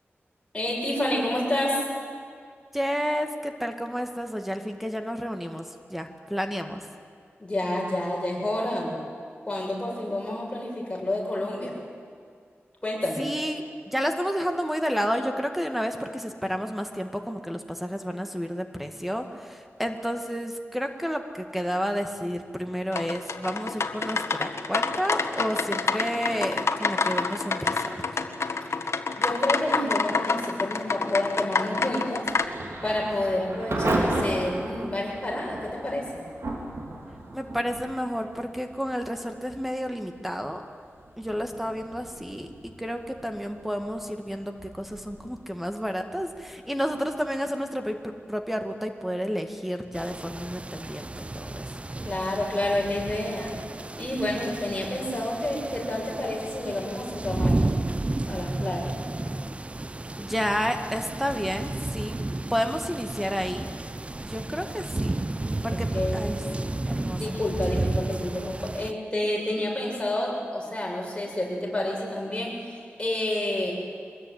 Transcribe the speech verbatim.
Hey Tiffany, ¿cómo estás? Jess, ¿qué tal? ¿Cómo estás? Oye, al fin que ya nos reunimos, ya, planeamos. Ya, ya, ya es hora. ¿Cuándo por fin vamos a planificar lo de Colombia? Cuéntame. Sí, ya la estamos dejando muy de lado. Yo creo que de una vez porque si esperamos más tiempo, como que los pasajes van a subir de precio. Entonces, creo que lo que quedaba decir primero es, ¿vamos a ir por nuestra cuenta o siempre como que vemos un resort? Yo creo que mejor vamos así por nuestra cuenta, tomando cuentas para poder aprovechar y hacer varias paradas. ¿Qué te parece? Me parece mejor porque con el resorte es medio limitado. Yo lo estaba viendo así y creo que también podemos ir viendo qué cosas son como que más baratas y nosotros también hacer nuestra pi- propia ruta y poder elegir ya de forma independiente todo eso. Claro, claro, es la idea. Y bueno, tenía pensado que, ¿qué tal te parece si llegamos a Sotavento, a las playas? Ya está bien, sí. Podemos iniciar ahí. Yo creo que sí. Porque, Ok. ay, sí, hermoso. Disculpa, disculpa que te interrumpa. Este, tenía pensado, o sea, no sé si a ti te parece también, eh,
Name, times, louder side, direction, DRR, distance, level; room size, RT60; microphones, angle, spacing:
voice 1, 0.5-1.8 7.4-8.9 9.5-11.8 12.8-13.2 29.2-36.1 52.0-53.5 54.0-57.6 58.3-58.9 65.7-66.6 67.1-73.7, left 1 dB, 25° left, -2 dB, 7.6 m, -29 dB
voice 2, 2.7-6.8 13.2-27.9 33.2-33.3 37.3-40.6 41.2-42.5 42.8-48.0 48.3-51.6 60.2-62.1 62.5-63.7 64.2-65.2 65.6-65.9 66.1-66.4 67.0-67.4, equal, 5° right, 5 dB, 1.9 m, -30 dB
sound 1, 22.9-32.5, left 4 dB, 85° left, 1.3 m, -28 dB
Thunder / Rain, 32.2-49.0, right 2 dB, 70° right, 4.4 m, -36 dB
sound 2, 49.9-68.9, right 2 dB, 25° right, 0.6 m, -32 dB
24.0 x 21.0 x 9.4 m, 2.1 s
wide cardioid pair, 70°, 5 cm